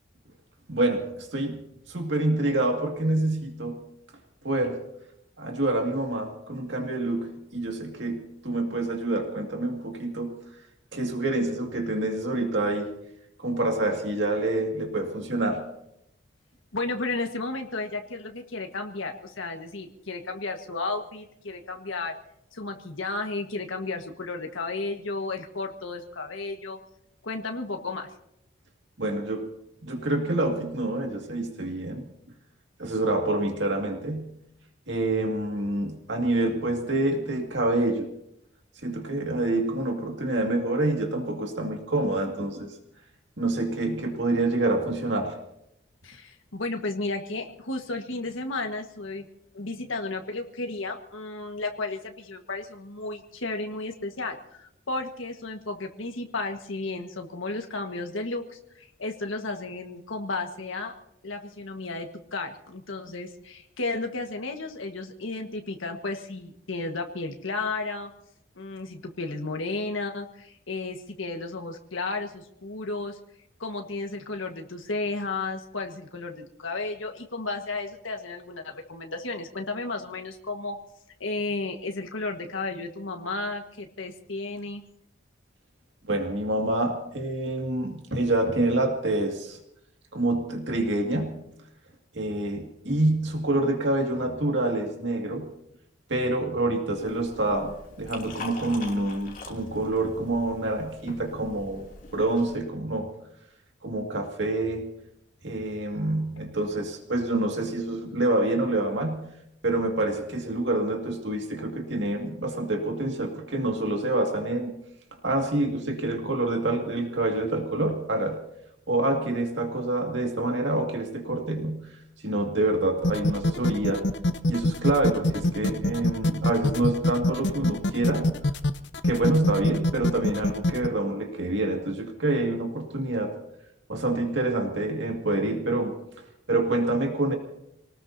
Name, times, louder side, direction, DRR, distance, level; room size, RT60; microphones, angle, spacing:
voice 1, 0.7-1.6 1.9-3.8 4.4-4.8 5.4-10.4 10.9-12.9 13.4-15.6 29.0-29.5 29.8-32.1 32.8-34.3 34.9-38.1 38.8-42.7 43.4-45.4 86.1-89.6 90.1-91.4 92.1-95.5 96.1-101.9 102.1-103.1 103.8-104.9 105.4-109.3 109.6-114.8 115.2-118.4 118.9-121.9 122.2-124.0 124.5-128.3 129.0-133.4 133.9-136.0 136.5-137.4, right 2 dB, 65° right, 3 dB, 2.1 m, -27 dB
voice 2, 16.7-22.1 22.5-26.8 27.2-28.1 46.0-49.2 49.5-60.9 61.2-68.1 68.6-73.2 73.6-80.8 81.2-84.8, left 3 dB, 85° left, 4 dB, 1.5 m, -33 dB
Liquid, 97.0-102.6, left 3 dB, 40° left, 2.8 m, -44 dB
sound 1, 123.0-130.9, left 1 dB, 60° left, 0.7 m, -24 dB
27.5 x 19.0 x 2.8 m, 0.78 s
head